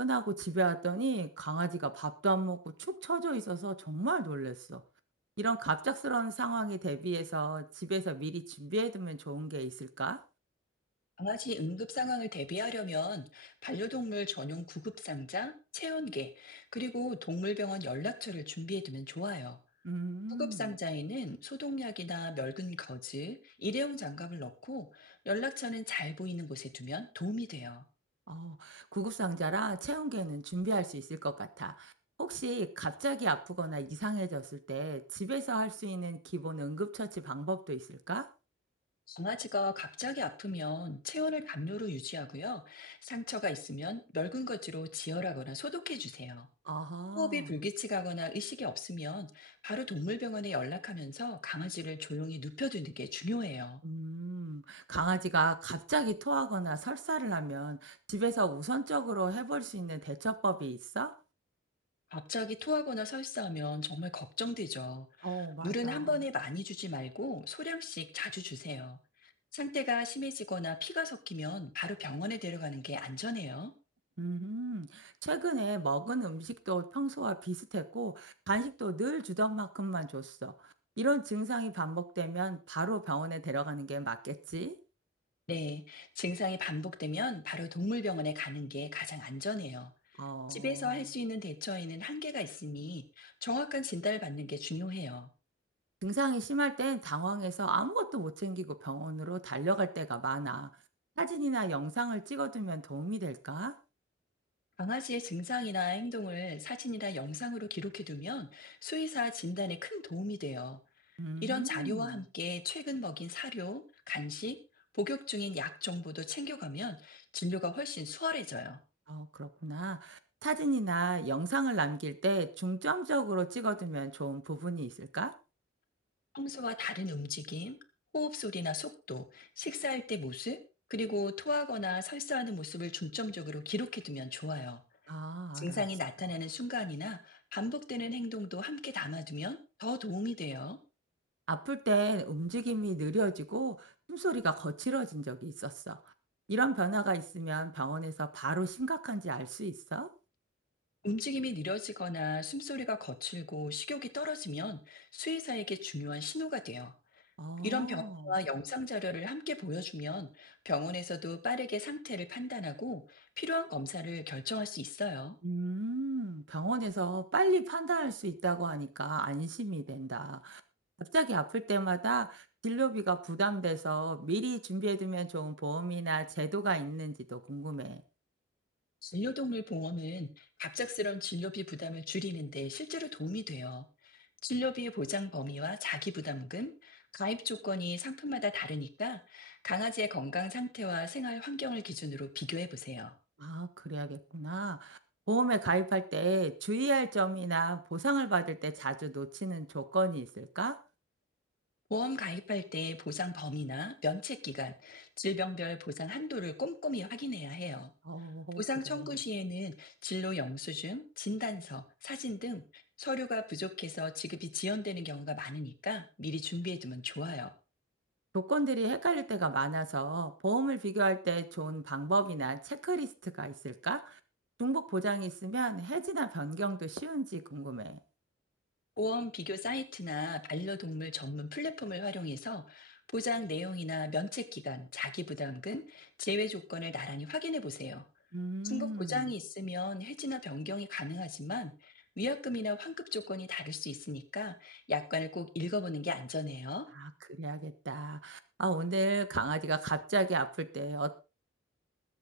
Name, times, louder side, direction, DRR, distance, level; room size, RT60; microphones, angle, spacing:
voice 1, 0.0-4.8 5.4-10.2 19.8-20.7 28.3-31.9 32.2-38.3 46.6-47.5 53.8-61.1 65.2-66.0 74.2-84.7 90.2-91.0 96.0-100.7 101.2-103.7 111.2-112.2 119.1-125.3 135.1-135.8 141.5-146.0 146.5-150.1 157.4-158.2 165.4-170.6 171.1-178.0 193.4-195.0 195.3-200.8 208.0-208.6 208.9-209.1 218.3-224.2 224.6-228.0 238.3-239.3 246.9-251.1, right 3 dB, 80° right, 12 dB, 1.5 m, -33 dB
voice 2, 11.2-19.6 20.3-27.8 39.1-46.5 47.1-53.8 62.1-69.0 69.5-73.7 85.5-89.9 90.5-95.3 104.8-110.8 111.4-114.6 114.9-118.8 126.3-127.8 128.1-130.6 130.9-134.8 135.5-140.8 151.0-156.9 157.6-165.4 179.0-184.1 184.4-193.1 201.9-207.9 208.6-217.5 229.0-238.1 238.6-246.9, left 3 dB, 50° left, 8 dB, 1.9 m, -36 dB
21.0 x 8.0 x 3.9 m, 0.30 s
head